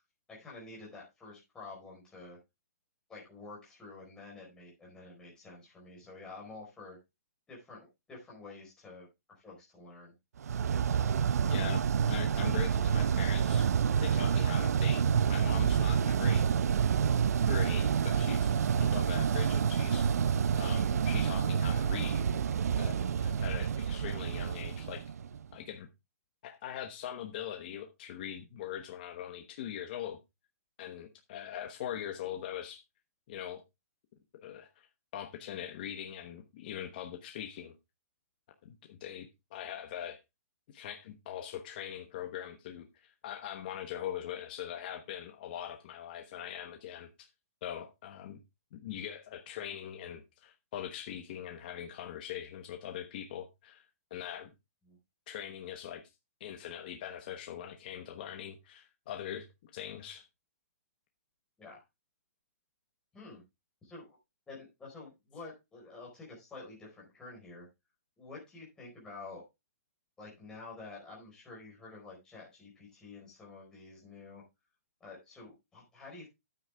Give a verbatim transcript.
I kinda needed that first problem to, like, work through, and then it made and then it made sense for me. So, yeah, I'm all for different different ways to for folks to learn. Yeah, I, I'm grateful to my parents. They taught me how to think. My mom's not great, great, but she's above average, and she's um, she taught me how to read uh, at an extremely young age. Like I could, I I had some ability to read words when I was only two years old, and uh, at four years old, I was, you know, uh, competent at reading and even public speaking. Uh, They, I have a kind also training program through. I, I'm one of Jehovah's Witnesses. I have been a lot of my life, and I am again. So um, you get a training in public speaking and having conversations with other people, and that training is like infinitely beneficial when it came to learning other things. Yeah. Hmm. So, and uh, so what, I'll take a slightly different turn here. What do you think about, like, now that I'm sure you've heard of like Chat G P T and some of these new, uh, so h- how do you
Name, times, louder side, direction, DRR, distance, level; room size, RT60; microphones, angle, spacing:
voice 1, 0.3-2.4 3.1-7.0 7.5-9.1 9.4-10.1 54.8-55.0 61.6-61.8 63.1-63.4 63.8-64.2 64.5-67.7 68.2-69.4 70.2-74.4 75.0-76.3, left 3 dB, 5° left, -4 dB, 4.6 m, -49 dB
sound 1, 10.4-25.5, right 7 dB, 70° right, 0.6 m, -28 dB
voice 2, 11.5-16.4 17.5-18.5 18.8-20.1 20.6-22.2 22.8-25.0 25.5-25.9 26.4-30.2 30.8-32.8 33.3-33.6 34.3-34.9 35.1-37.7 38.6-40.2 40.7-42.8 43.2-47.1 47.6-48.4 48.7-53.8 54.1-54.5 55.3-56.0 56.4-60.2, left 10 dB, 35° left, 4 dB, 1.1 m, -42 dB
9.4 x 8.8 x 3.5 m, 0.23 s
hypercardioid pair, 175°, 9 cm